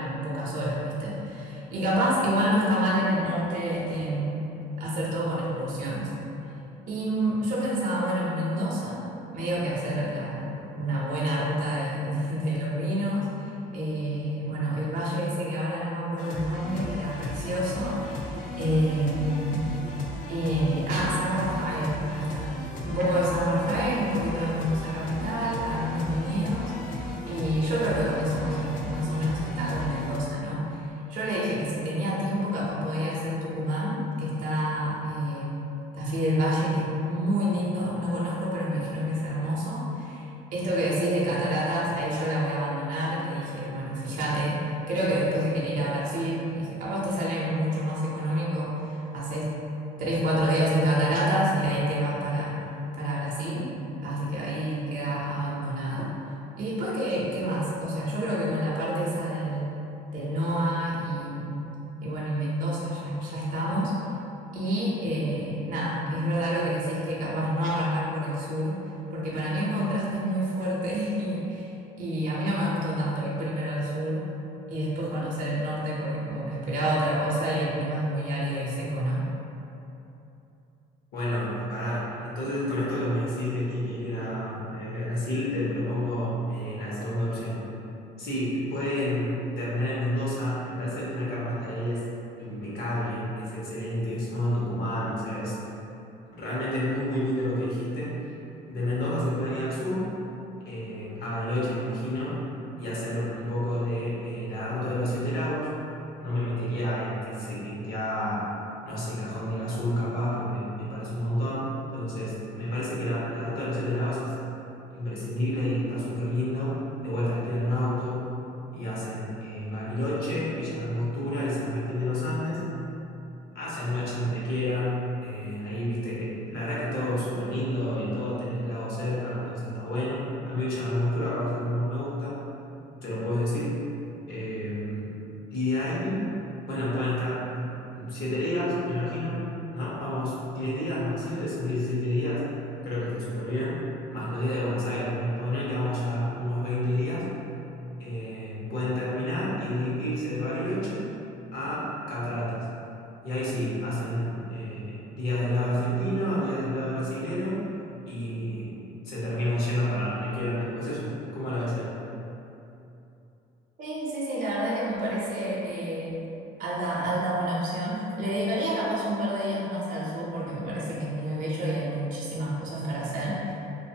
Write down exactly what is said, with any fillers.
pocas horas, ¿viste? Y capaz, igual no está mal en el norte em, hacer todo con excursiones. Y mm, yo pensaba, bueno, en Mendoza, medio que hacer la- una buena ruta de, de los vinos. Eh, bueno, el valle ese que ahora no me acuerdo el nombre, que era precioso. Eh, y, ah, San Rafael, ahí está. Un poco de San Rafael, un poquito de Mendoza Capital, algunos viñedos. Y yo creo que con eso más o menos está con Mendoza, ¿no? Yo le dije que si tenía tiempo, capaz podía hacer Tucumán, que está eh, Tafí del Valle, que es muy lindo. No conozco, pero me dijeron que es hermoso. Esto que decís de cataratas, ahí yo la voy a abandonar. Le dije, bueno, fíjate, creo que después de querer ir a Brasil, dije, capaz te sale mucho más económico, haces tres cuatro días en cataratas y ahí te vas para, para Brasil. Así que ahí queda abandonada. Y después, ¿qué, qué más? O sea, yo creo que con la parte esa del, del NOA y, y bueno, en Mendoza ya, ya estamos. Y eh, nada, es verdad lo que decís que capaz no arrancar por el sur, porque para mí el contraste es muy fuerte y, y a mí no me gustó tanto ir primero al sur y después conocer el norte porque como que esperaba otra cosa y el clima es muy árido y seco, ¿no? Bueno, pará. Entonces, con esto que me decís de que querés ir a eh, Brasil, te propongo eh, la segunda opción. Sí, pueden terminar en Mendoza, me parece que una capa hasta ahí es impecable, es excelente, si no, Tucumán, o sea, es realmente muy, muy lindo lo que dijiste. De Mendoza se pueden ir al sur, eh, a Bariloche, me imagino, y hacer un poco de eh, la ruta de los siete lagos. No me metería en que se en que haga, no sé, Cajón del Azul capaz, porque me parece un montón. Entonces, me parece que la, la ruta de los siete lagos es imprescindible y está súper lindo. De vuelta alquilan un auto y hacen eh, Bariloche, Villa La Angostura y San Martín de los Andes. Hacen noche donde quieran. Eh, ahí viste que la verdad que todo es súper lindo y todo tenés el lago cerca, entonces está bueno. A mí Villa La Angostura capaz es lo que más me gusta, te lo puedo decir. Eh, y de ahí, bueno, pueden estar siete días, me imagino, ¿no? Vamos, diez días más siete, son diecisiete días. Creo que está súper bien. Más los días de Buenos Aires. Bueno, poner que vamos ya unos veinte días. Eh, pueden terminar y di- irse de Bariloche a Cataratas. Y ahí sí, hacen eh, días del lado argentino, días del lado brasilero y se terminan yendo para donde quieran después ellos. ¿Cómo la ves ahí? Sí, sí, sí, la verdad que me parece eh, alta, alta buena opción. Le dedicaría capaz un par de días más al sur porque me parece que es muy bello y hay muchísimas cosas para hacer.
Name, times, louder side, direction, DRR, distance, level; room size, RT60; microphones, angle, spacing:
voice 1, 0.0-4.5 4.8-6.1 6.9-9.0 9.3-19.7 20.3-44.6 44.9-49.6 50.0-52.7 53.0-53.7 54.0-56.1 56.6-59.7 60.1-61.6 62.0-64.0 64.5-68.8 69.1-71.7 72.0-74.2 74.7-79.3 163.8-166.2 166.6-173.5, equal, 50° right, -5 dB, 0.5 m, -28 dB
sound 1, 16.2-30.2, left 2 dB, 50° left, 0.4 m, -36 dB
voice 2, 81.1-87.7 88.2-92.0 92.4-95.6 96.3-98.1 98.7-100.1 100.6-102.4 102.8-105.7 106.2-108.5 108.8-111.6 111.9-114.4 114.9-118.3 118.7-122.6 123.5-132.4 133.0-133.8 134.3-135.1 135.5-136.3 136.7-139.4 139.7-142.5 142.8-143.8 144.1-147.3 148.0-151.0 151.5-152.7 153.2-157.6 158.1-162.0, left 1 dB, 70° left, -7 dB, 0.9 m, -29 dB
2.5 x 2.4 x 2.7 m, 2.9 s
cardioid pair, 110°, 17 cm